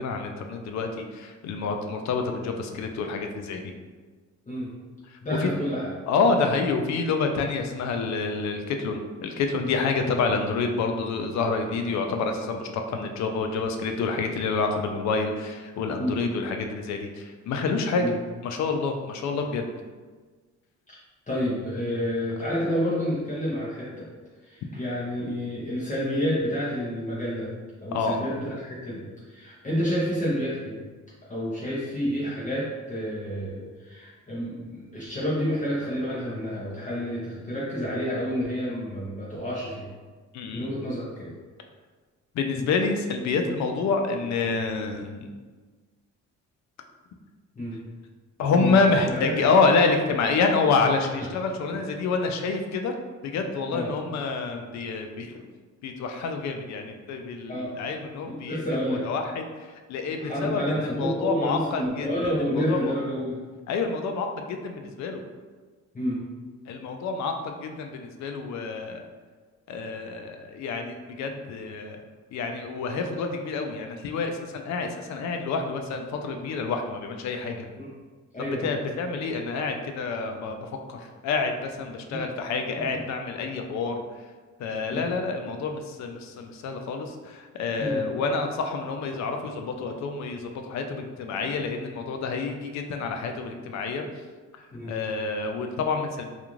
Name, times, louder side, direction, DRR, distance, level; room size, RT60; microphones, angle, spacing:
voice 1, 0.0-3.7 5.3-5.5 6.1-18.1 18.4-19.7 27.9-28.2 40.3-40.7 42.3-45.3 48.4-52.9 53.2-55.4 55.8-58.6 58.9-62.8 63.7-65.2 66.7-69.0 69.7-72.0 72.3-77.7 78.4-84.0 84.6-94.0 94.8-96.3, left 4 dB, 65° left, 5 dB, 0.4 m, -28 dB
voice 2, 5.2-5.9 16.0-16.2 18.0-18.1 20.9-21.0 21.3-24.1 24.4-27.5 27.8-30.8 31.3-39.9 40.5-41.3 47.6-47.8 48.5-49.3 53.7-53.9 57.5-57.7 58.3-59.0 60.2-63.4 65.9-66.2 77.7-77.9 78.3-78.7 82.1-82.2 84.9-85.1 87.8-88.0 94.7-94.9, equal, 25° left, -7 dB, 0.7 m, -29 dB
2.4 x 2.4 x 3.0 m, 1.4 s
cardioid pair, 90°, 30 cm